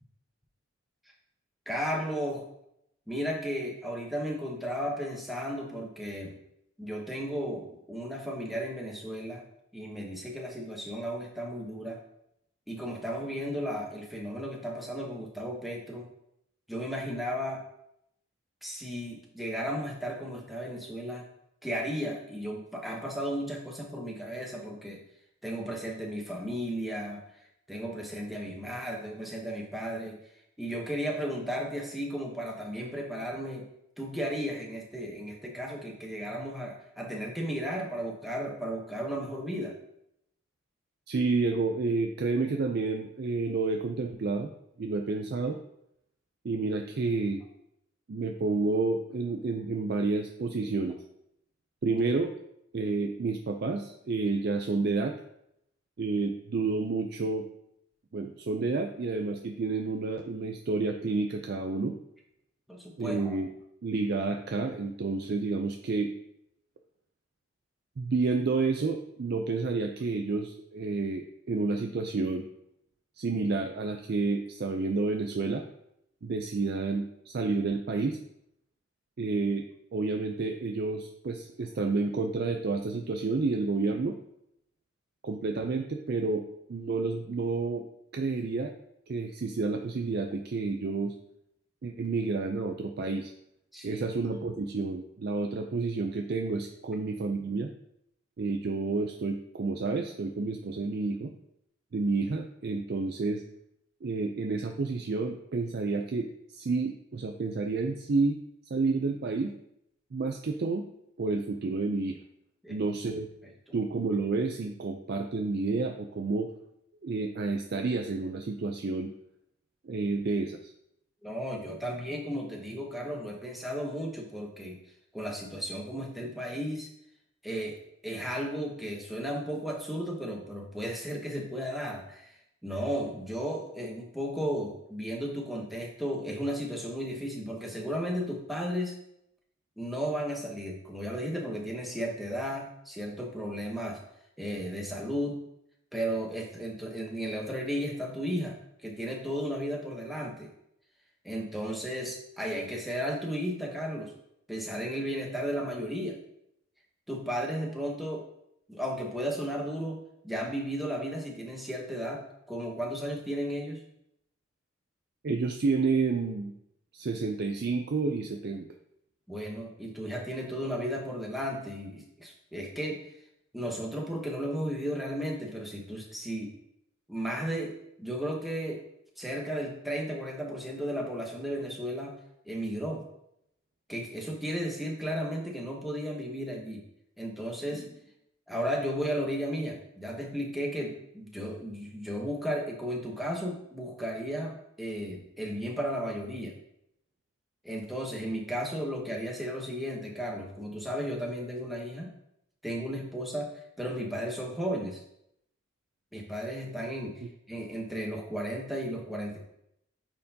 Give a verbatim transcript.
Carlos, mira que ahorita me encontraba pensando porque yo tengo una familiar en Venezuela y me dice que la situación aún está muy dura y como estamos viendo la, el fenómeno que está pasando con Gustavo Petro, yo me imaginaba si llegáramos a estar como está Venezuela, ¿qué haría? Y yo pa- han pasado muchas cosas por mi cabeza porque tengo presente mi familia, tengo presente a mi madre, tengo presente a mi padre. Y yo quería preguntarte así como para también prepararme, ¿tú qué harías en este, en este caso que, que llegáramos a, a tener que emigrar para buscar, para buscar una mejor vida? Sí, Diego, eh, créeme que también eh, lo he contemplado y lo he pensado y mira que me pongo en, en- en varias posiciones. Primero, eh, mis papás eh, ya son de edad, eh, dudo mucho, bueno, son de edad y además que tienen una, una historia clínica cada uno Por supuesto. eh, ligada acá, entonces digamos que viendo eso, no pensaría que ellos eh, en una situación similar a la que está viviendo Venezuela decidan salir del país. Eh, obviamente ellos pues estando en contra de toda esta situación y del gobierno completamente, pero no, los, no creería que existiera la posibilidad de que ellos eh, emigraran a otro país. Esa es Sí. una posición. La otra posición que tengo es con mi familia. Eh, yo estoy, como sabes, estoy con mi esposa y mi hijo, de mi hija. Entonces, eh, en esa posición pensaría que sí, o sea, pensaría en sí salir del país, más que todo por el futuro de mi hija. No sé Perfecto. tú cómo lo ves, si compartes mi idea o cómo eh, estarías en una situación eh, de esas. No, yo también, como te digo, Carlos, lo he pensado mucho porque con la situación como está el país, eh, es algo que suena un poco absurdo, pero, pero puede ser que se pueda dar. No, yo eh, un poco viendo tu contexto, es una situación muy difícil porque seguramente tus padres no van a salir, como ya lo dijiste, porque tienen cierta edad, ciertos problemas eh, de salud, pero est- ento- en, en la otra orilla está tu hija, que tiene toda una vida por delante. Entonces, ahí hay que ser altruista, Carlos, pensar en el bienestar de la mayoría. Tus padres de pronto, aunque pueda sonar duro, ya han vivido la vida si tienen cierta edad, como cuántos años tienen ellos. Ellos tienen sesenta y cinco y setenta. Bueno, y tu hija tiene toda una vida por delante. Y es que nosotros porque no lo hemos vivido realmente, pero si tú, si más de, yo creo que cerca del treinta cuarenta por ciento de la población de Venezuela emigró, que eso quiere decir claramente que no podían vivir allí. Entonces, ahora yo voy a la orilla mía. Ya te expliqué que yo, yo buscar, como en tu caso, buscaría eh, el bien para la mayoría. Entonces, en mi caso, lo que haría sería lo siguiente, Carlos. Como tú sabes, yo también tengo una hija, tengo una esposa, pero mis padres son jóvenes. Mis padres están en, en- entre los cuarenta y los cuarenta.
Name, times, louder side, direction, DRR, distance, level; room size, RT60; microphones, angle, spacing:
voice 1, 1.7-2.4 3.1-6.4 6.8-9.4 9.7-12.0 12.7-16.1 16.7-17.6 18.6-21.3 21.6-25.0 25.4-27.2 27.7-30.2 30.6-33.6 34.0-39.7 62.7-63.4 93.7-94.0 112.6-112.8 113.4-113.5 121.2-124.8 125.1-126.9 127.4-127.8 128.0-132.3 132.6-138.9 139.8-144.0 144.4-145.4 145.9-148.6 148.8-150.5 151.2-154.1 154.5-156.2 157.1-158.2 158.7-163.8 169.3-173.0 173.5-176.5 177.1-177.7 178.0-178.8 179.2-182.2 182.5-183.0 183.9-186.8 187.2-188.0 188.5-196.5 197.6-202.1 202.6-203.5 203.8-205.0 206.1-207.2 207.5-209.4, equal, ahead, -1 dB, 0.9 m, -34 dB
voice 2, 41.1-44.5 44.8-45.6 46.4-47.4 48.1-51.0 51.8-52.3 52.7-55.1 56.0-57.5 58.1-62.0 63.0-63.5 63.8-66.1 68.0-72.4 73.2-75.6 76.2-78.2 79.2-79.6 79.9-84.2 85.2-87.8 88.1-88.7 89.1-91.1 91.8-93.3 93.8-97.7 98.4-101.3 101.9-103.4 104.0-108.4 108.7-109.5 110.1-110.8 111.2-112.2 112.7-113.3 113.7-116.5 117.0-119.1 119.8-120.7 165.2-166.5 166.9-168.7, right 3 dB, 50° right, 5 dB, 0.4 m, -30 dB
8.8 x 4.5 x 2.8 m, 0.79 s
head